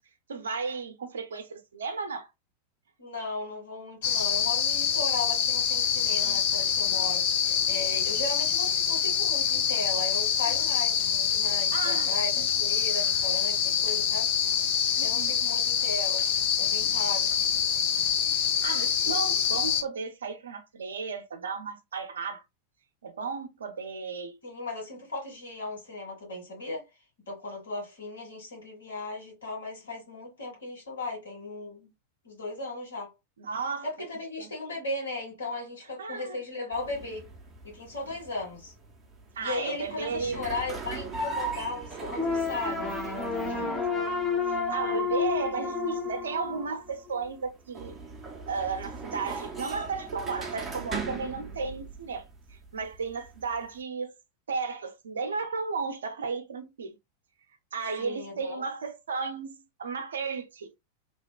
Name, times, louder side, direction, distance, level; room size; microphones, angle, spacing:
voice 1, 0.3-2.3 6.2-6.4 11.7-12.4 14.9-15.5 18.6-22.4 23.0-24.4 33.4-33.9 34.4-34.5 36.0-36.4 39.4-40.4 43.4-44.0 44.5-48.0 48.5-52.2 52.7-54.1 54.5-56.9 57.7-60.9, right 5 dB, 65° right, 0.5 m, -34 dB
voice 2, 3.0-14.3 15.0-16.2 16.6-17.3 24.4-26.8 27.3-31.9 32.2-33.1 33.8-37.3 37.6-38.7 39.4-43.7 58.0-58.6, left 2 dB, 70° left, 1.6 m, -37 dB
sound 1, 4.0-19.8, left 8 dB, 50° left, 0.5 m, -26 dB
sound 2, 36.7-53.8, right 4 dB, 20° right, 0.7 m, -40 dB
sound 3, 42.2-47.2, left 4 dB, 10° left, 0.8 m, -30 dB
2.7 x 2.1 x 2.2 m
figure-of-eight pair, 90°, 0 cm